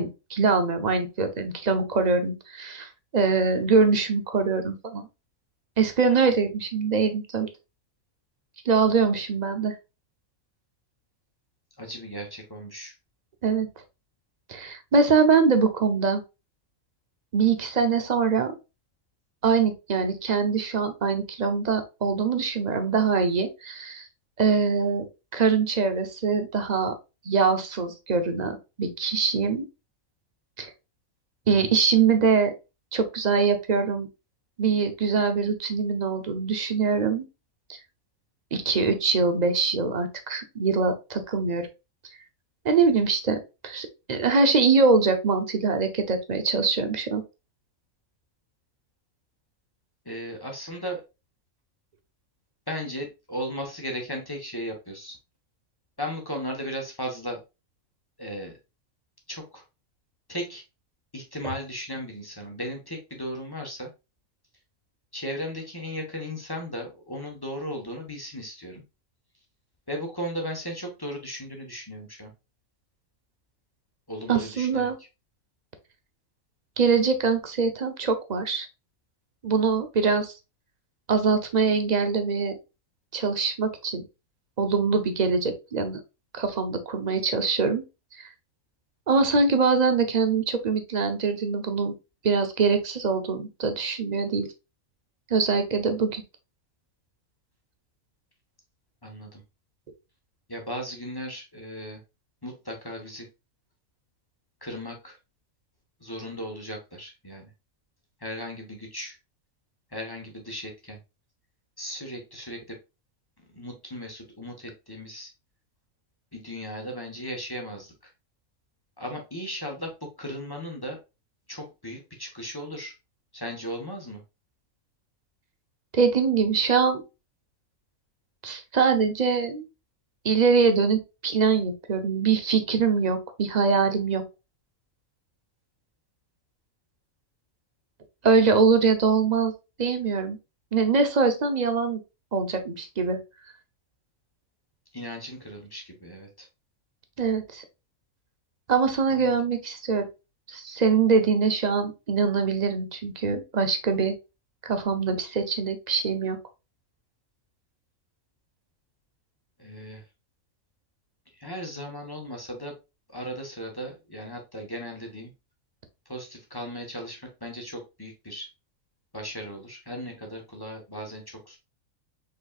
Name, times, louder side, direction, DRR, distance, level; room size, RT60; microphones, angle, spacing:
voice 1, 0.0-5.1 5.8-7.5 8.7-9.7 13.4-13.7 14.5-16.2 17.3-18.6 19.4-24.0 24.4-27.0 27.3-29.7 30.6-30.7 31.5-32.5 32.9-34.1 34.6-37.2 38.5-41.7 42.6-47.2 74.3-75.0 76.8-78.7 79.4-80.3 81.1-82.5 83.1-84.0 84.6-86.0 86.3-87.8 88.2-88.3 89.1-91.9 92.2-94.5 95.3-96.2 125.9-127.0 128.4-129.7 130.2-134.2 138.2-139.5 139.8-140.4 140.7-142.0 142.3-143.2 147.2-147.6 148.7-150.1 150.5-154.2 154.7-156.4, right 5 dB, 40° right, 8 dB, 0.7 m, -23 dB
voice 2, 11.8-13.0 50.0-51.0 52.7-55.2 56.0-57.4 58.2-58.5 59.3-59.6 60.3-60.6 61.1-63.9 65.1-68.8 69.9-72.3 74.1-74.9 99.0-99.4 100.5-102.0 102.4-103.3 104.6-105.2 106.0-107.5 108.2-109.2 109.9-111.0 111.8-112.8 113.5-115.3 116.3-118.1 119.0-121.0 121.5-122.9 123.3-124.2 144.9-146.5 149.1-149.3 159.6-160.0 161.4-162.7 163.1-165.3 166.1-168.5 169.1-171.6, equal, 15° left, 1 dB, 1.1 m, -36 dB
5.3 x 4.1 x 2.4 m, 0.26 s
omnidirectional pair, 1.5 m